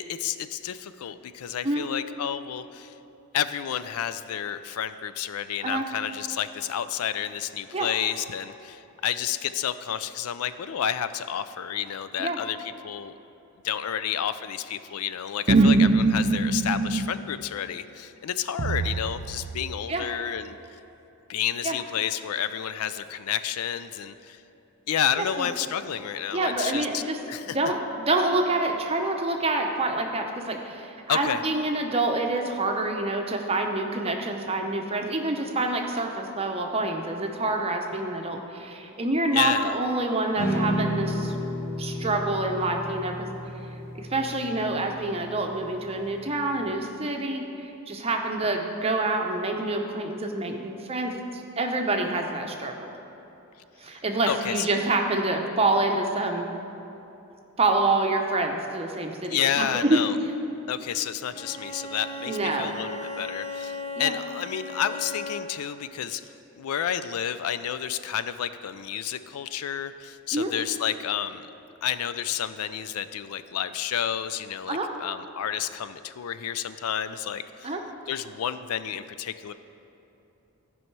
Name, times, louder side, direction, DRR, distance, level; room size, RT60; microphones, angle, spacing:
voice 1, 0.0-2.9 3.3-13.1 13.6-20.6 21.3-24.4 24.9-27.0 27.3-27.6 31.1-31.4 39.3-39.7 54.3-54.7 59.2-60.2 60.7-71.5 71.8-77.7 78.1-79.5, left 9 dB, 85° left, 13 dB, 0.4 m, -30 dB
sound 1, 15.5-17.1 18.6-19.9, right 3 dB, 45° right, 0.3 m, -22 dB
voice 2, 26.3-27.2 27.5-41.3 41.8-43.3 43.9-52.9 53.8-56.5 57.6-60.0 62.3-62.7 64.0-64.1 70.3-70.5 74.7-74.9 77.6-77.8, right 2 dB, 25° right, 3 dB, 0.7 m, -27 dB
sound 2, 40.3-46.6, equal, 45° left, 1.4 m, -32 dB
Bowed string instrument, 61.3-65.7, left 2 dB, 30° left, 0.6 m, -37 dB
14.0 x 5.5 x 4.6 m, 2.9 s
head